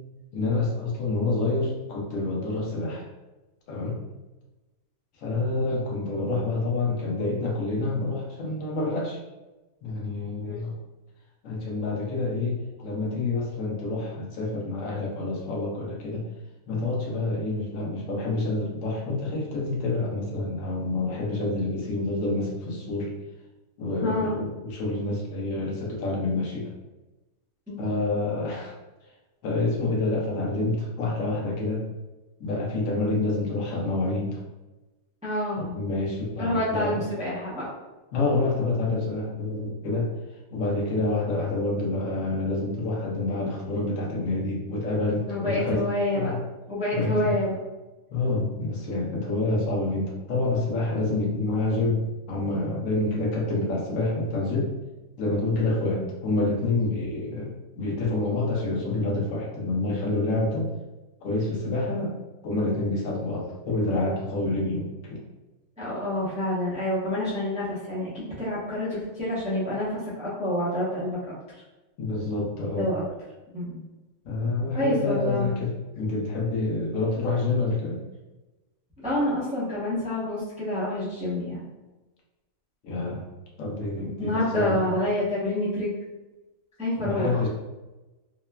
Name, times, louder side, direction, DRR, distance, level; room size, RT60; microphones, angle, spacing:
voice 1, 0.3-3.0 3.7-4.0 5.2-9.2 9.8-10.7 11.4-16.2 16.7-23.1 23.8-26.7 27.8-28.7 29.4-31.8 32.4-34.4 35.6-37.0 38.1-40.1 40.5-45.8 46.1-46.4 46.9-47.3 48.1-52.0 52.3-54.7 55.2-60.7 61.2-62.1 62.4-65.2 72.0-73.0 74.2-78.0 82.8-83.3 83.6-84.8 87.0-87.5, left 2 dB, 75° left, -2 dB, 1.0 m, -27 dB
voice 2, 24.0-24.4 27.7-27.9 35.2-35.7 36.4-37.7 45.3-46.3 46.7-47.6 55.9-56.1 65.8-71.3 72.8-73.0 73.5-73.8 74.7-75.6 79.0-81.7 84.2-85.9 86.8-87.4, left 1 dB, 10° right, -9 dB, 0.4 m, -28 dB
2.9 x 2.1 x 2.2 m, 1.1 s
omnidirectional pair, 1.4 m